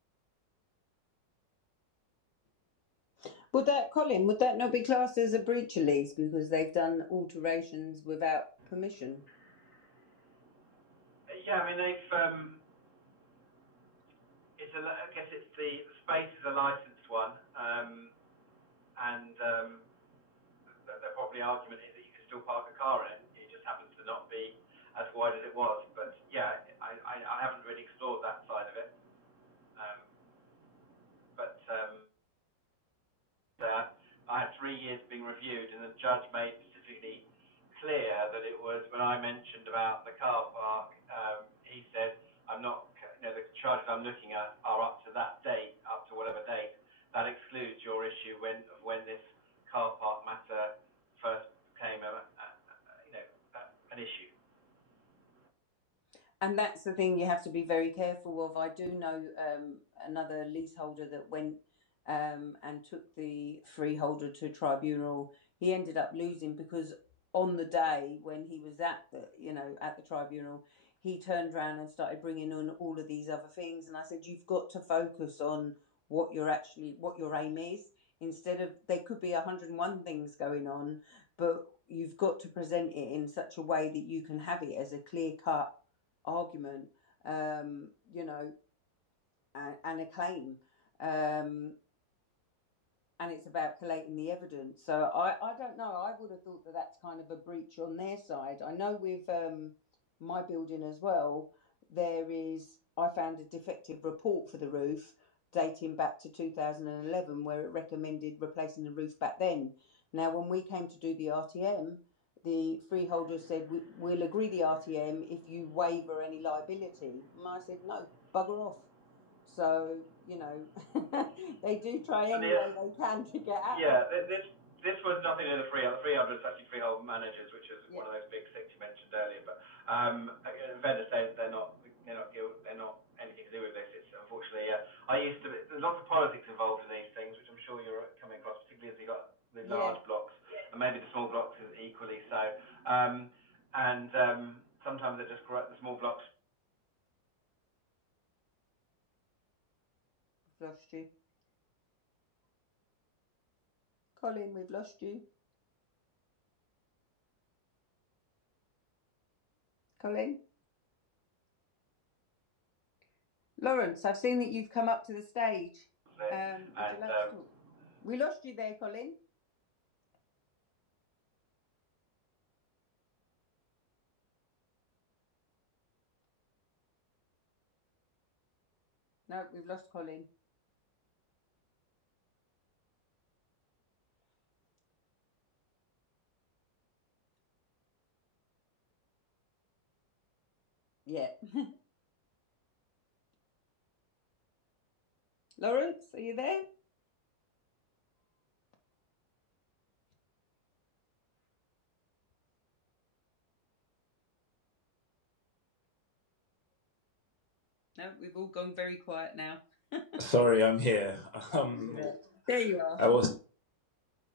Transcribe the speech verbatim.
Would that, Colin, would that not be classed as a breach of lease because they've done alterations without permission? Yeah, I mean, they've, um, it's a, I guess it's the, the space is a licensed one, um, and um, the, the probably argument is that you can still park a car in it, it just happens to not be as wide as it was, but yeah, I, I, I haven't really explored that side of it, um, but um, uh, I had three years being reviewed, and the judge made specifically clear that it was, when I mentioned about the car park, um, he said, I'm not, you know, the charges I'm looking at are up to that date, up to whatever date. That excludes your issue when of when this car park matter first became a, a, a, you know, a, an issue. And that's the thing you have to be very careful of. I do know um, another leaseholder that went um, and took the freeholder to tribunal. He ended up losing because on the day when he was at the, you know, at the tribunal, he turned around and started bringing on all of these other things. And I said, you've got to focus on what you're actually, what your aim is. Instead of, there could be a hundred and one things going on, but you've got to present it in such a way that you can have it as a clear-cut argument, um, you know, and, and a claim. Um, and it's about collating the evidence. So I, I don't know. I would have thought that that's kind of a breach on their side. I know with um, my building as well, there is, I found a defective report for the roof dating back to two thousand eleven where it recommended replacing the roof back then. Now, when we came to do the R T M, the freeholder said, we, we'll agree the R T M if you waiver any liability. And I said, no, bugger off. So, you know, they do try any way they can to get out. Yeah, this this was nothing to the freeholder. The freeholder is actually freehold managers, which is yeah. one of those big six you mentioned earlier. But um, vendors say they're not they're not guilt, they're not anything to do with this. It's unfortunately, uh, I used to. There's lots of politics involved in these things, which I'm sure you're coming across, particularly as you got the large yeah. blocks, and maybe the small blocks is equally so. Um, and um, sometimes they're just correct. The small blocks. Lost you. Colin, we've lost you. Colin? Lawrence, I've seen that you've come up to the stage. Um, and, like um, we lost you there, Colin. No, we've lost Colin. Yeah. Lawrence, are you there? No, we've all gone very quiet now. Sorry, I'm here. Um, there you are. I was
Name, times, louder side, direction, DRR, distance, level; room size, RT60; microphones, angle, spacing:
voice 1, 3.2-8.4 8.7-9.6 56.4-61.5 62.1-65.3 65.6-67.0 67.3-75.7 76.1-77.8 78.2-81.6 81.9-85.7 86.2-86.9 87.2-88.5 89.5-90.6 91.0-91.7 93.2-99.7 100.2-101.4 101.9-102.7 103.0-105.1 105.5-109.7 110.1-112.0 112.4-118.1 118.3-118.7 119.5-123.9 127.9-128.0 139.6-140.0 150.6-151.0 154.2-155.2 160.0-160.4 163.6-165.8 166.3-167.4 168.0-169.1 179.3-180.2 191.1-191.7 195.6-196.7 208.0-209.6 209.9-210.0 211.5-212.1 212.5-213.0, left 5 dB, 60° left, 7 dB, 0.9 m, -35 dB
voice 2, 11.3-12.5 14.6-18.1 19.0-19.8 20.9-28.8 29.8-30.0 31.4-32.0 33.6-33.8 34.3-37.2 37.7-42.1 42.5-46.7 47.1-49.2 49.7-50.7 51.2-51.4 51.8-52.5 52.9-53.2 53.5-54.3 122.3-122.7 123.7-124.5 124.8-132.9 133.2-138.5 138.8-139.2 139.5-143.3 143.7-146.3 166.2-166.3 166.8-167.3, right 2 dB, 45° right, 3 dB, 1.7 m, -36 dB
voice 3, 210.2-212.1 213.0-213.3, left 2 dB, 35° left, 2 dB, 0.7 m, -28 dB
8.9 x 3.9 x 4.3 m, 0.36 s
omnidirectional pair, 2.0 m